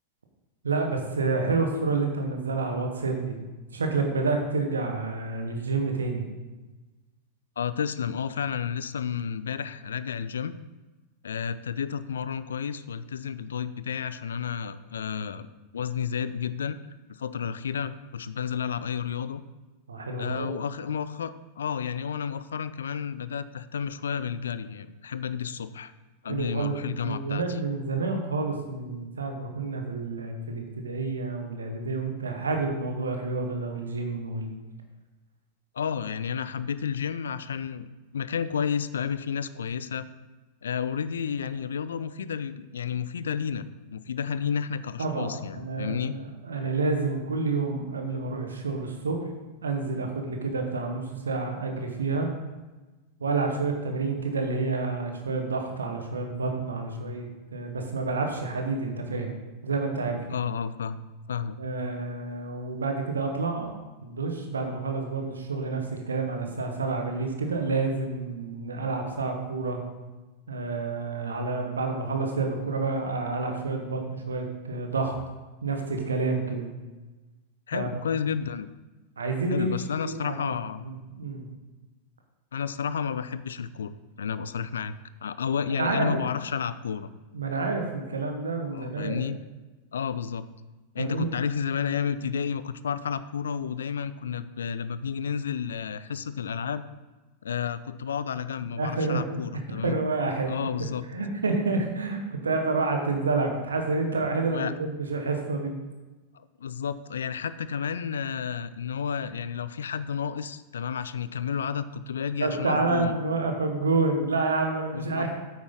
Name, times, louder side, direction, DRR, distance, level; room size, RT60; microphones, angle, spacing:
voice 1, 0.6-3.4 3.7-6.3 19.9-20.5 26.3-34.5 45.0-49.3 49.6-52.3 53.2-59.3 59.6-60.2 61.6-63.8 64.0-69.8 70.5-75.2 75.6-76.7 77.7-77.9 79.2-79.7 80.0-80.5 80.8-81.5 85.8-86.2 87.3-89.2 91.0-91.3 98.8-99.2 99.8-100.5 101.1-105.7 112.4-115.3, right 3 dB, 70° right, 3 dB, 1.5 m, -29 dB
voice 2, 7.6-10.5 11.2-15.5 15.7-16.8 17.1-19.4 20.2-25.9 26.2-27.4 35.7-37.9 38.1-40.1 40.6-43.6 43.9-46.1 60.3-61.0 61.3-61.6 77.7-78.7 79.5-80.9 82.5-85.0 85.2-87.1 88.7-89.4 89.9-90.5 90.9-96.8 97.4-100.0 100.5-101.1 104.5-104.7 106.6-113.2 114.9-115.3, left 7 dB, 65° left, 14 dB, 0.4 m, -31 dB
9.3 x 8.8 x 4.0 m, 1.2 s
figure-of-eight pair, 90°, 0 cm